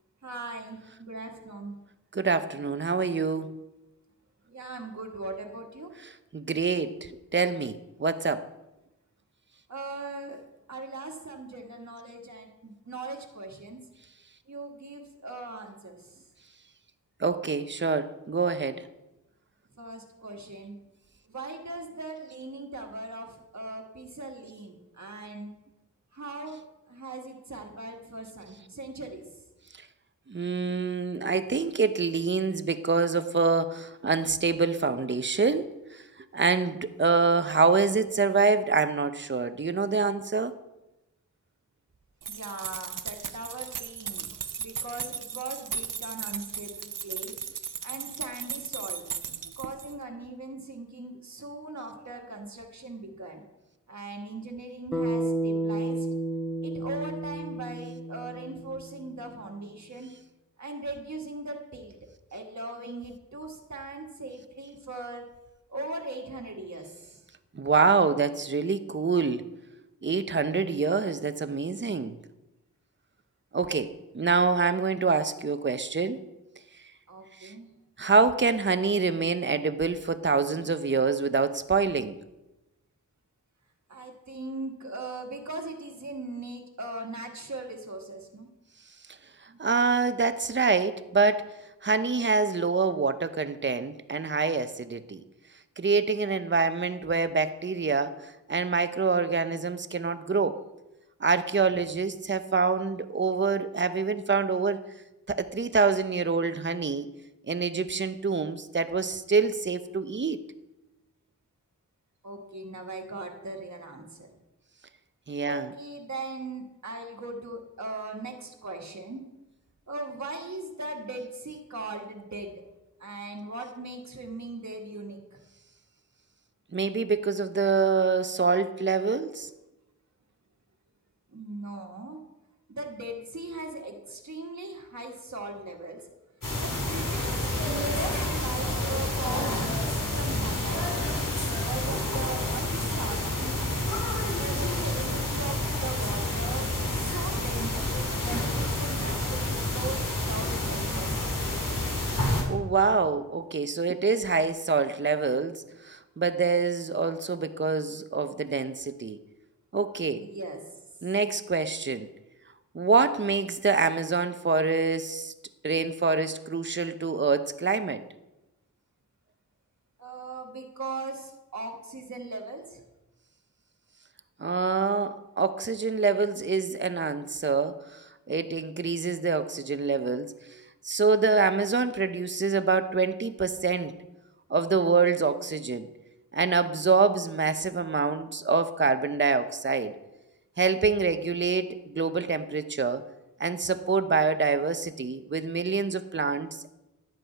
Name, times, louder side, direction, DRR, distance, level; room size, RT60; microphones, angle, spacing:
voice 1, 0.2-1.8 4.5-5.9 9.7-10.4 10.7-13.8 14.5-16.1 19.8-20.8 21.3-25.5 26.1-29.2 42.3-47.3 47.8-49.1 49.6-53.4 53.9-56.1 56.6-60.1 60.6-61.9 62.3-65.2 65.7-66.9 77.1-77.7 83.9-88.5 112.2-114.3 115.4-119.2 119.9-122.6 123.0-125.4 131.3-132.2 132.7-136.1 136.6-141.0 141.4-143.8 144.4-147.8 148.2-151.1 160.2-160.6 170.0-172.8, right 2 dB, 60° right, 2 dB, 1.5 m, -39 dB
voice 2, 2.1-3.5 6.3-8.4 17.2-18.8 30.3-36.0 36.3-40.5 67.5-69.4 70.0-72.2 73.5-73.9 74.1-76.2 77.4-77.5 78.0-82.2 89.6-91.4 91.8-95.2 95.8-98.2 98.5-100.6 101.2-104.8 105.3-107.1 107.5-110.4 115.3-115.7 126.7-129.5 152.5-159.2 159.7-160.2 161.0-162.1 162.7-165.3 165.6-168.0 174.4-180.3 180.8-183.9 184.5-185.9 186.3-189.9 190.6-193.0 193.4-196.7, right 4 dB, 35° right, 11 dB, 0.6 m, -26 dB
sound 1, 42.2-50.0, right 7 dB, 85° right, 0.6 m, -36 dB
Bass guitar, 54.9-59.3, right 2 dB, ahead, 0.8 m, -32 dB
sound 2, 136.4-152.4, left 1 dB, 85° left, 2.7 m, -29 dB
11.5 x 7.7 x 4.5 m, 0.98 s
wide cardioid pair, 90°, 32 cm